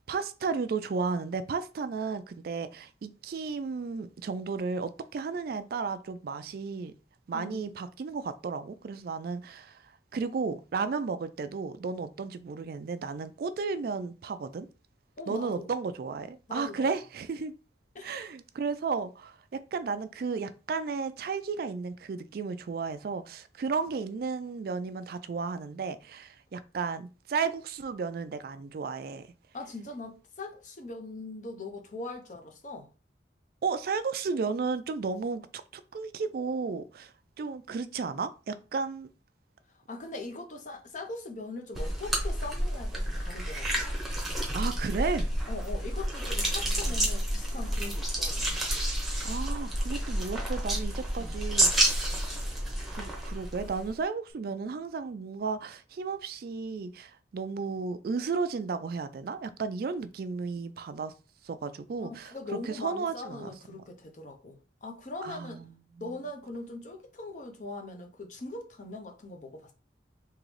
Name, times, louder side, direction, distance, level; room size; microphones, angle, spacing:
voice 1, 0.1-6.9 7.3-9.8 10.1-14.7 15.3-17.5 18.0-29.3 33.6-39.1 44.5-45.3 46.7-46.9 49.2-52.1 52.9-61.1 61.4-62.3 62.6-63.5 65.2-65.7, right 5 dB, 55° right, 0.3 m, -33 dB
voice 2, 15.2-15.7 16.5-16.9 17.9-18.1 29.5-32.9 39.7-43.9 45.5-48.4 62.0-65.6 66.0-69.7, left 2 dB, 45° left, 0.7 m, -41 dB
sound 1, 41.8-54.0, right 1 dB, ahead, 0.9 m, -30 dB
3.7 x 3.0 x 3.1 m
head